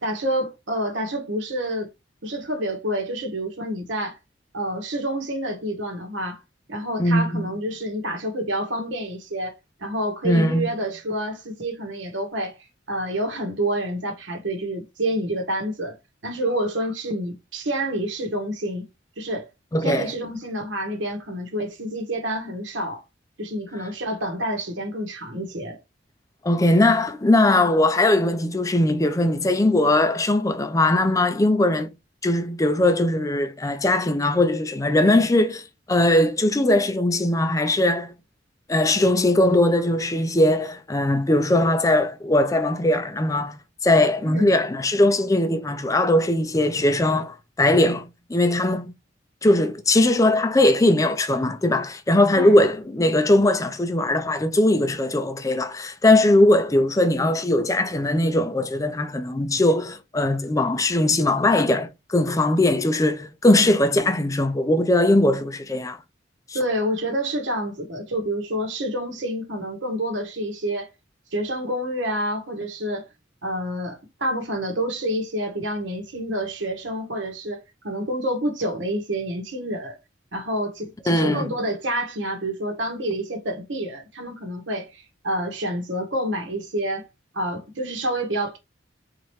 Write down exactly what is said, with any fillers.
打车呃，打车不是不是特别贵，就是比如说你在呃市中心的地段的话，然后它可嗯能就是你打车会比较方便一些，然后可以预嗯约的车，司机可能也都会呃有很多人在排队，就是接你这个单子。但是如果说是你偏离市中心，就是偏离市，OK，中心的话，那边可能就会司机接单很少，就是你可能需要等待的时间更长一些。OK，那那我还有一个问题，就是你比如说你在英国生活的话，那么英国人就是比如说就是呃家庭啊或者是什么，人们是呃就住在市中心吗？还是呃市中心更多的就是一些呃比如说哈，在我在蒙特利尔，那么在蒙特利尔呢市中心这个地方主要都是一些学生白领，因为他们就是其实说他可以也可以没有车嘛，对吧？然后他如果那个周末想出去玩的话，就租一个车就 OK 了。但是如果比如说你要是有家庭的那种，我觉得他可能就呃往市中心往外一点更方便，就是更适合家庭生活。我不知道英国是不是这样。对，我觉得是这样子的。就比如说市中心，可能更多的是一些学生公寓啊，或者是呃，大部分的都是一些比较年轻的学生，或者是可能工作不久的一些年轻人。然后其其实更多嗯的家庭啊，比如说当地的一些本地人，他们可能会呃选择购买一些呃，就是稍微比较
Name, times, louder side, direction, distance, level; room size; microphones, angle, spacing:
voice 1, 0.0-1.9 2.2-4.2 4.5-6.4 6.7-9.5 9.8-12.6 12.9-16.0 16.2-18.8 19.2-19.5 19.8-23.0 23.4-25.8 44.2-44.5 52.3-52.6 66.5-70.9 71.3-73.0 73.4-80.0 80.3-87.0 87.3-88.6, right 1 dB, 80° right, 1.2 m, -28 dB
voice 2, 7.0-7.4 10.2-10.7 19.7-20.1 26.4-31.9 32.2-38.1 38.7-43.6 43.8-48.9 49.4-66.0 66.5-66.6 81.1-81.5, left 1 dB, 20° left, 0.4 m, -20 dB
4.2 x 2.9 x 3.1 m
head